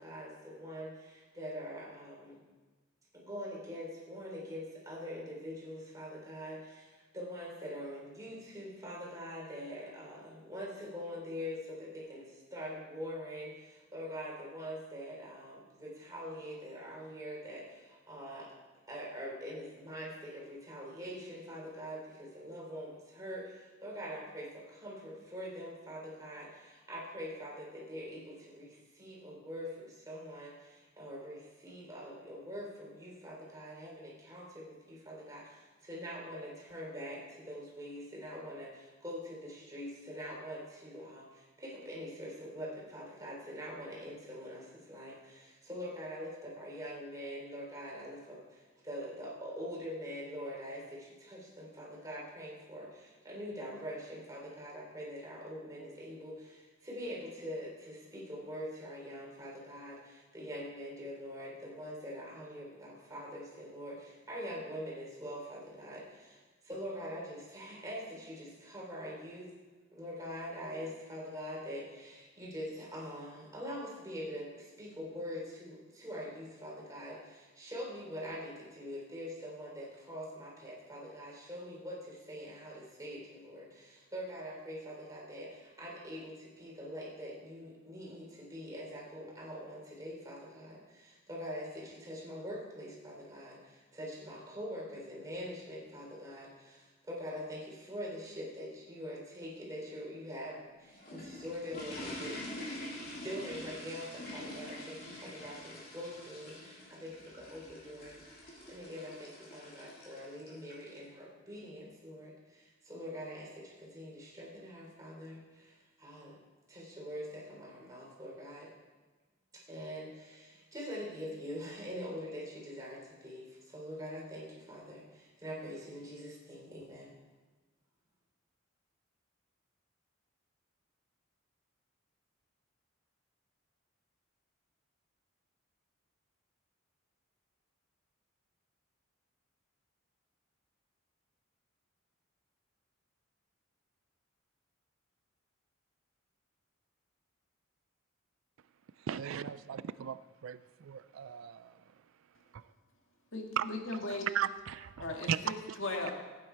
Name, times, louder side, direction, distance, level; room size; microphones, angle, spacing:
voice 1, 0.0-2.4 3.1-18.6 18.9-69.5 69.9-102.4 103.2-116.4 116.7-118.7 119.7-127.1, equal, 15° right, 3.6 m, -44 dB
sound 1, 100.8-111.0, left 1 dB, 45° left, 3.0 m, -46 dB
voice 2, 149.1-151.7 152.5-152.6 153.6-153.7 154.3-155.4 155.7-155.8, right 9 dB, 80° right, 0.4 m, -37 dB
voice 3, 153.3-154.3 155.0-156.1, left 2 dB, 80° left, 1.8 m, -37 dB
14.5 x 9.3 x 4.6 m
head